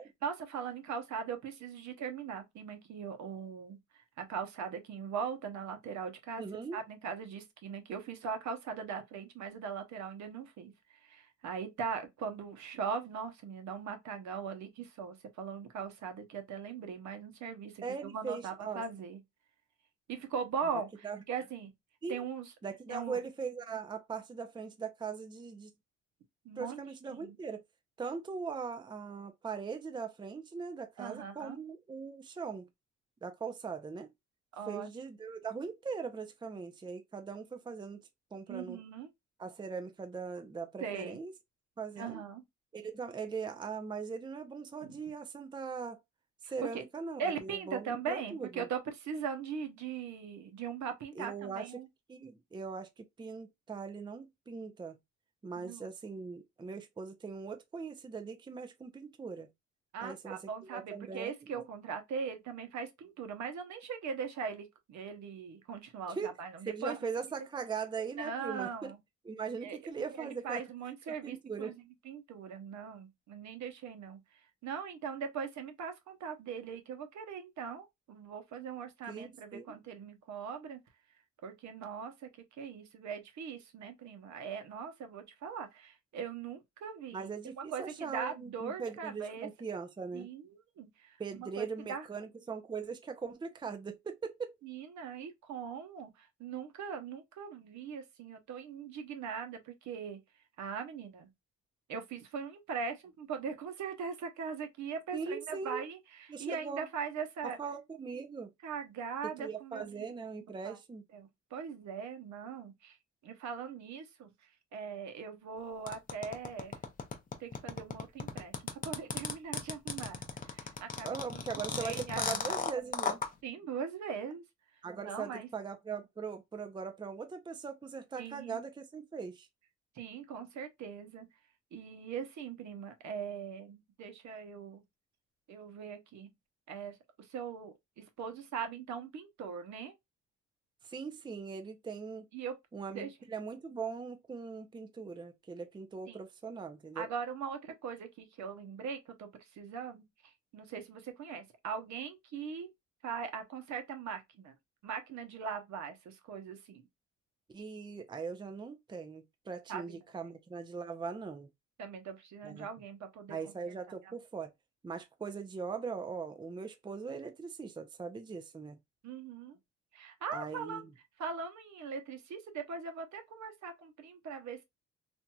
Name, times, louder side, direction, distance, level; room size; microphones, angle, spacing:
voice 1, 0.2-6.4 6.7-19.2 20.1-21.7 22.1-22.5 22.9-23.2 26.4-26.8 27.1-27.4 31.0-31.6 34.5-34.9 38.5-39.1 40.8-41.2 42.0-42.4 44.8-45.0 46.4-46.8 47.2-51.9 55.6-55.9 59.9-67.1 68.2-69.0 69.6-69.8 70.1-71.8 72.0-74.2 74.6-80.8 81.4-82.3 82.6-89.5 90.1-92.1 94.6-100.2 100.6-101.3 101.9-107.6 108.6-110.1 110.6-110.8 111.1-113.0 113.2-114.3 114.7-116.8 117.4-122.5 123.4-124.4 125.0-125.5 128.1-128.6 129.9-131.3 131.7-134.8 135.5-136.3 136.7-139.9 142.3-142.5 142.9-143.1 146.1-146.2 146.9-152.7 153.0-154.6 154.8-156.9 159.7-160.0 161.8-164.1 169.0-169.6 169.9-170.9 171.2-174.6, right 6 dB, 70° right, 0.8 m, -40 dB
voice 2, 6.4-6.8 17.8-18.8 21.0-21.2 22.0-22.2 22.6-25.7 26.6-27.6 28.0-32.7 33.2-34.1 34.7-38.0 38.3-38.8 39.4-41.3 41.8-42.2 42.7-46.0 46.5-48.7 51.2-51.8 52.1-55.0 55.4-59.5 60.0-61.6 66.1-66.3 66.6-68.9 69.2-70.6 71.1-71.7 79.1-79.6 87.1-90.3 91.2-94.5 105.1-105.8 106.3-106.9 107.4-108.5 109.2-111.0 121.0-123.2 124.8-129.5 140.8-142.3 142.7-147.1 157.5-161.5 162.4-162.7 163.3-164.5 164.8-168.8 170.3-170.8, right 5 dB, 15° right, 0.4 m, -40 dB
sound 1, 115.9-123.3, left 5 dB, 30° left, 0.6 m, -35 dB
2.9 x 2.5 x 2.2 m
cardioid pair, 90°, 30 cm